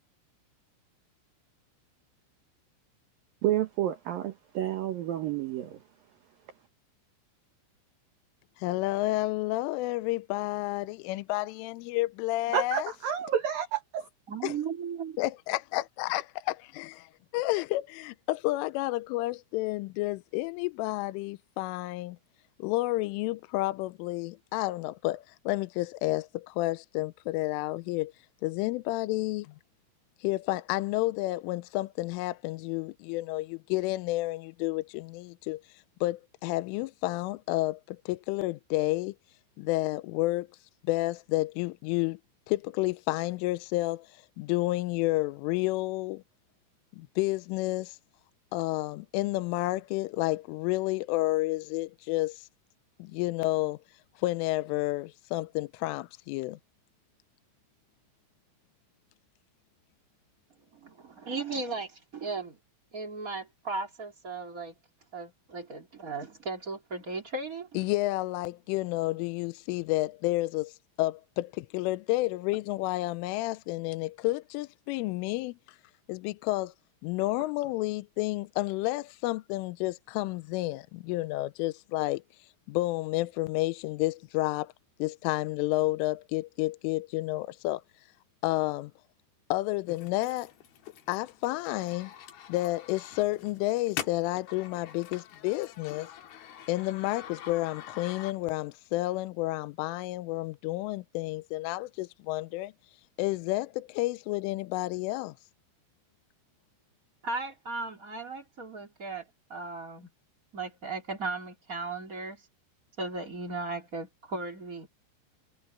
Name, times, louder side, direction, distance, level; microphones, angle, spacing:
voice 1, 3.4-5.8 12.5-14.1, right 10 dB, 75° right, 2.0 m, -30 dB
voice 2, 8.6-12.9 14.4-14.5 15.2-17.0 17.3-22.2 22.6-28.1 28.4-29.5 30.2-35.6 36.0-39.2 39.6-40.5 40.8-42.2 42.5-46.2 46.9-48.0 48.5-52.5 53.0-53.8 54.2-56.6 67.8-70.7 71.0-75.6 76.1-76.7 77.0-82.2 82.7-84.7 85.0-87.8 88.4-88.9 89.5-90.5 91.1-92.1 92.5-96.1 96.7-102.7 103.2-105.3, left 19 dB, 80° left, 3.1 m, -30 dB
voice 3, 14.3-15.1 60.7-62.6 62.9-64.7 65.1-67.8 107.2-110.1 110.5-112.4 113.0-114.9, right 3 dB, 25° right, 2.3 m, -36 dB
sound 1, 89.9-98.7, left 10 dB, 60° left, 3.1 m, -45 dB
omnidirectional pair, 5.8 m